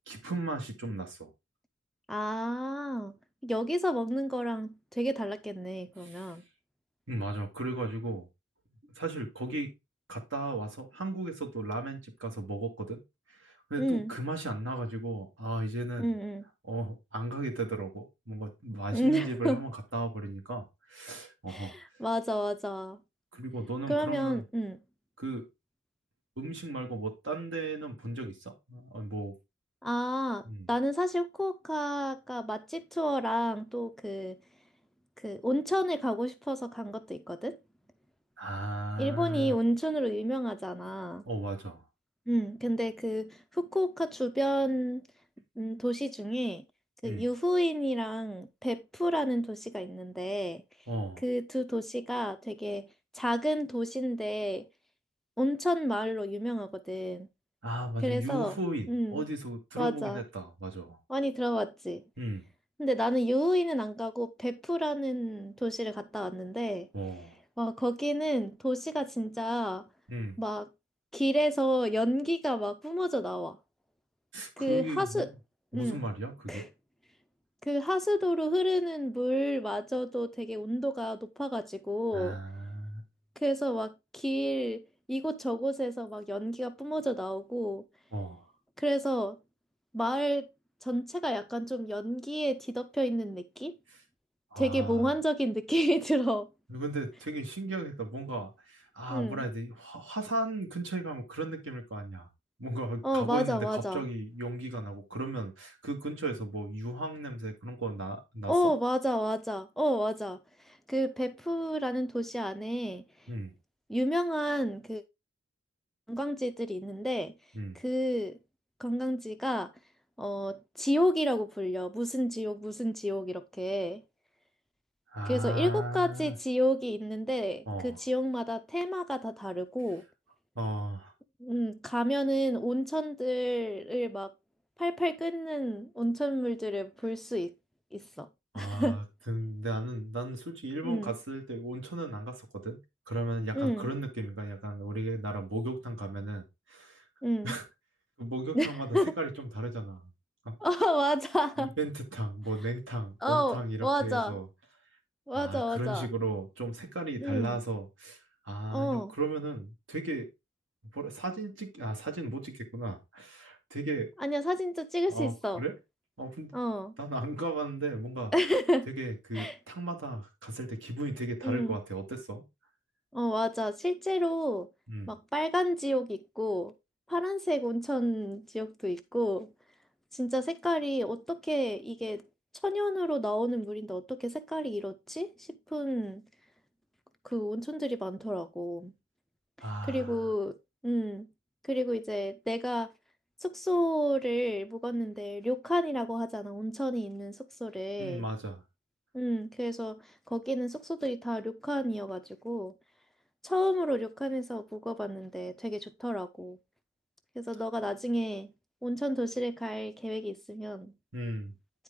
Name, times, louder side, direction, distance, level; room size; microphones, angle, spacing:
voice 1, 0.1-1.3 6.0-6.3 7.1-8.3 9.0-9.7 10.1-13.0 13.4-16.1 16.6-21.8 23.3-24.4 25.2-25.4 26.4-29.3 30.5-30.7 38.4-39.5 41.3-41.8 47.0-47.2 50.9-51.2 57.6-61.0 62.2-62.5 66.9-67.3 70.1-70.4 74.3-75.4 75.7-76.7 82.1-83.0 88.1-88.5 93.9-94.0 94.5-95.0 96.7-102.3 102.6-108.7 113.3-113.5 117.6-117.8 125.1-126.4 127.7-128.0 130.6-131.1 138.5-142.8 143.1-146.4 146.7-147.0 147.4-147.6 148.2-150.0 150.5-150.6 151.6-154.5 155.3-158.2 158.5-160.3 160.9-164.1 165.1-165.7 166.2-166.6 167.0-168.3 169.0-172.4 174.9-175.2 189.6-190.2 198.0-198.6 211.1-211.5, right 2 dB, 75° right, 1.9 m, -35 dB
voice 2, 2.1-6.4 13.8-14.1 16.0-16.4 18.9-19.6 21.5-23.0 23.9-24.8 29.8-34.4 35.2-37.6 39.0-41.3 42.3-45.1 45.6-46.6 47.0-50.6 51.2-52.9 53.1-54.7 55.4-57.3 58.0-58.6 58.9-59.2 59.8-60.2 61.1-62.0 62.8-66.9 67.6-69.9 70.4-70.7 71.1-73.6 74.6-75.3 75.7-76.0 76.5-76.7 77.7-82.4 83.4-87.8 88.8-89.4 89.9-90.5 90.8-93.7 94.6-96.5 99.1-99.4 103.0-104.0 108.5-110.4 110.7-113.0 113.9-115.0 116.1-117.3 117.8-118.4 118.8-119.7 120.2-124.0 125.3-130.0 131.4-134.3 134.8-137.5 137.9-138.3 138.5-139.0 140.8-141.1 143.5-143.9 147.2-147.6 148.5-149.2 150.6-151.7 153.2-154.4 155.3-156.1 157.2-157.6 158.7-159.1 164.2-165.6 166.5-166.9 168.3-168.9 169.4-169.6 171.4-171.8 173.1-174.7 175.1-176.7 177.1-179.5 180.1-182.2 182.6-186.3 187.2-188.9 189.9-190.6 190.8-191.3 191.7-192.9 193.4-198.2 199.1-200.0 200.3-202.7 203.4-206.6 207.4-208.5 208.8-210.9, equal, ahead, 0.4 m, -31 dB
9.2 x 4.7 x 3.6 m
head